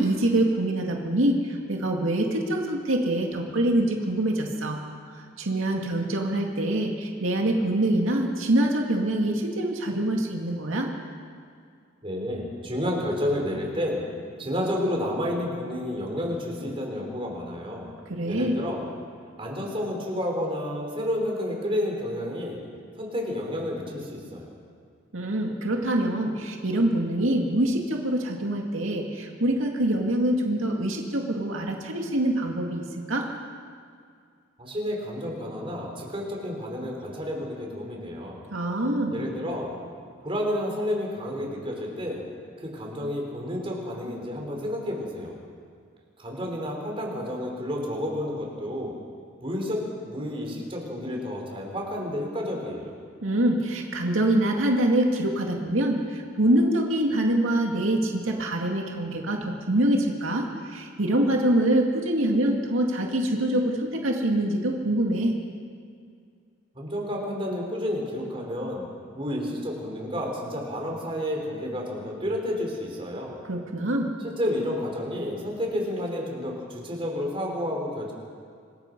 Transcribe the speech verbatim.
이직을 고민하다 보니 내가 왜 특정 선택에 더 끌리는지 궁금해졌어. 중요한 결정을 할 때 내 안의 본능이나 진화적 영향이 실제로 작용할 수 있는 거야? 네, 중요한 결정을 내릴 땐 진화적으로 남아있는 본능이 영향을 줄 수 있다는 연구가 많아요. 예를 그래. 들어, 안전성을 추구하거나 새로운 환경에 끌리는 경향이 선택에 영향을 미칠 수 있어요. 음, 그렇다면 이런 본능이 무의식적으로 작용할 때 우리가 그 영향을 좀 더 의식적으로 알아차릴 수 있는 방법이 있을까? 자신의 감정 변화나 즉각적인 반응을 관찰해 보는 게 도움이 돼요. 아. 예를 들어, 불안이나 설렘이 강하게 느껴질 때 그 감정이 본능적 반응인지 한번 생각해 보세요. 감정이나 판단 과정을 글로 적어보는 것도 무의식, 무의식적 동기를 더 잘 파악하는 데 효과적이에요. 음, 감정이나 판단을 기록하다 보면 본능적인 반응과 내 진짜 바람의 경계가 더 분명해질까? 이런 과정을 꾸준히 하면 더 자기 주도적으로 선택할 수 있는지도 궁금해. 감정과 판단을 꾸준히 기록하면 무의식적 본능과 진짜 바람 사이의 경계가 점점 뚜렷해질 수 있어요. 그렇구나. 실제로 이런 과정이 선택의 순간에 좀 더 주체적으로 사고하고 결정,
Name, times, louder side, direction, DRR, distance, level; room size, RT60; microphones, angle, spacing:
voice 1, 0.0-4.8 5.4-10.9 18.1-18.6 25.1-32.8 33.1-33.2 38.5-39.2 53.2-65.3 73.4-74.1, right 1 dB, 85° right, 1 dB, 2.1 m, -25 dB
voice 2, 12.0-14.0 14.4-17.9 18.2-18.9 19.4-22.6 23.0-24.5 34.6-38.4 39.1-39.7 40.2-42.2 42.6-45.4 46.2-48.9 49.4-52.9 66.7-68.9 69.1-73.4 74.2-78.1, left 1 dB, 25° right, 0 dB, 4.0 m, -30 dB
26.0 x 20.5 x 5.3 m, 2.2 s
head